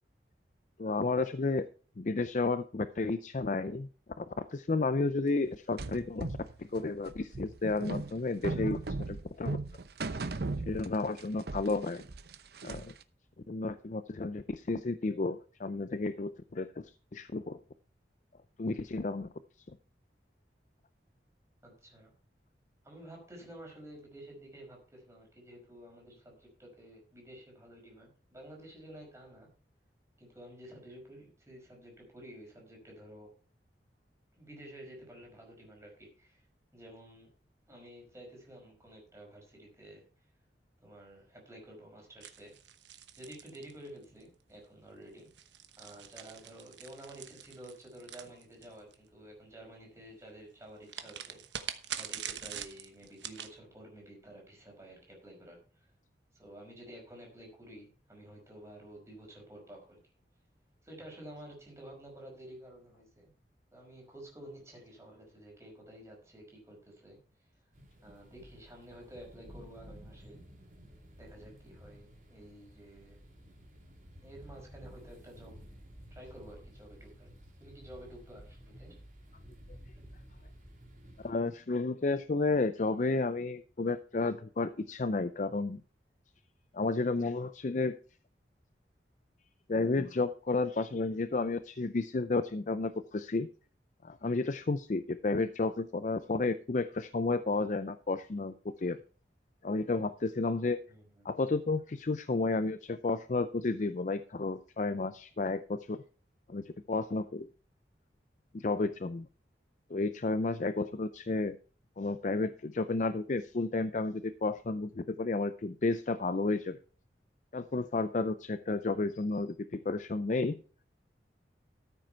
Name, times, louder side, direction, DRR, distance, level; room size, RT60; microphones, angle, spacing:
voice 1, 0.8-1.6 2.0-3.9 4.2-4.3 4.5-6.3 6.6-9.6 10.7-12.0 12.6-12.9 13.5-16.7 17.1-17.6 18.6-19.3 81.2-85.8 86.7-87.9 89.7-93.5 94.0-99.0 99.6-100.8 101.2-106.0 106.5-107.5 108.5-109.3 109.9-111.6 112.0-116.8 117.5-120.6, left 3 dB, 45° left, 12 dB, 0.5 m, -32 dB
sound 1, 5.8-11.2 11.5-13.0, right 3 dB, 60° right, 0.7 m, -37 dB
voice 2, 21.6-22.1 22.8-29.5 30.2-33.3 34.3-36.4 36.7-37.3 37.7-40.0 40.8-42.5 43.2-45.3 45.8-51.4 52.0-55.9 56.3-60.0 60.8-63.3 63.7-67.2 68.0-70.4 71.2-73.2 74.2-75.5 76.1-77.3 77.6-79.0 100.9-101.3, right 1 dB, 15° right, 0 dB, 5.3 m, -51 dB
crujir de hoja, 42.2-44.2 45.2-48.9 50.9-53.5, right 9 dB, 85° right, 1.1 m, -44 dB
sound 2, 67.7-81.3, equal, 45° right, 3.4 m, -53 dB
13.5 x 7.6 x 4.5 m, 0.39 s
head